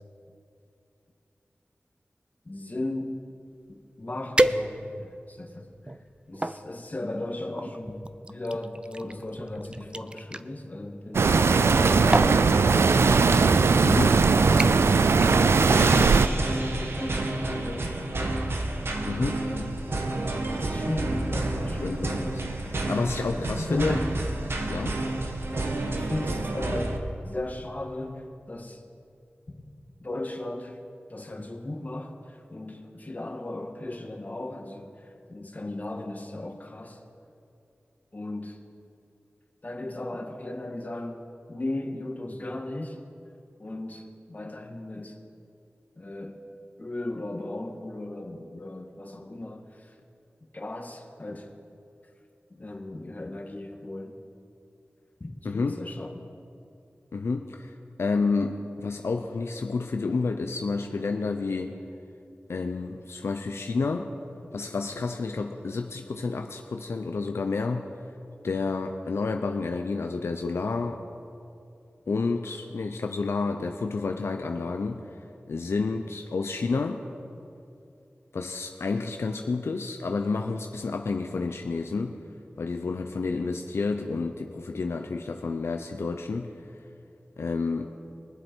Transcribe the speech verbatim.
Sinn macht. Das ist ja bei Deutschland auch schon wieder so, dass Deutschland da ziemlich fortgeschritten ist. Aber was ich auch krass finde, ja. Sehr schade, dass Deutschland das halt so gut macht und viele andere europäische Länder auch. Also in Skandinavien ist es ja auch krass. Und dann gibt es aber einfach Länder, die sagen, nee, juckt uns gar nicht. Und weiterhin mit äh, Öl oder Braunkohle oder, oder was auch immer, Gas halt ähm, ihre Energie holen. Das mhm. ist sehr schade. Mhm. Ähm, was auch nicht so gut für die Umwelt ist, zum Beispiel Länder wie ähm, zum Beispiel China, was, was krass finde, ich glaube siebzig Prozent, achtzig Prozent oder sogar mehr der erneuerbaren Energien, also der Solar- und, nee, ich glaube Solar, der Photovoltaikanlagen sind aus China, was eigentlich ganz gut ist, aber wir machen uns ein bisschen abhängig von den Chinesen, weil die wurden halt von denen investiert und die profitieren natürlich davon mehr als die Deutschen. Ähm,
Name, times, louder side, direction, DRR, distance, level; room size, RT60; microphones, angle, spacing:
voice 1, 2.4-3.1 3.7-11.3 11.7-13.5 14.7-15.6 15.9-18.2 19.4-19.6 20.5-22.0 23.3-24.1 25.9-27.0 27.2-28.8 29.5-29.6 30.0-30.8 31.1-37.0 38.1-38.6 39.6-41.2 41.5-43.0 43.6-45.2 46.0-46.3 46.8-49.9 50.5-51.5 52.5-54.2 55.2-56.3, left 2 dB, 40° left, 2 dB, 1.6 m, -36 dB
sound 1, 3.7-3.8 4.4-5.1 5.8-6.6 7.6-10.5 11.6-11.8 12.1-12.4 13.3-13.5 13.9-14.2 14.6-15.0 15.3-15.7 16.0-16.1, right 1 dB, 25° right, 0.4 m, -29 dB
sound 2, 11.1-16.3, right 4 dB, 90° right, 0.4 m, -19 dB
voice 2, 13.8-14.3 19.1-19.5 21.8-24.0 24.7-25.0 55.4-55.8 57.1-61.8 62.5-64.1 64.5-68.0 68.4-71.0 72.1-75.2 75.5-77.0 78.3-82.2 82.6-86.6 87.4-87.9, left 4 dB, 85° left, 4 dB, 0.6 m, -30 dB
sound 3, 15.7-27.0, right 2 dB, 65° right, 1.2 m, -30 dB
22.5 x 7.8 x 4.5 m, 2.6 s
wide cardioid pair, 55°, 4 cm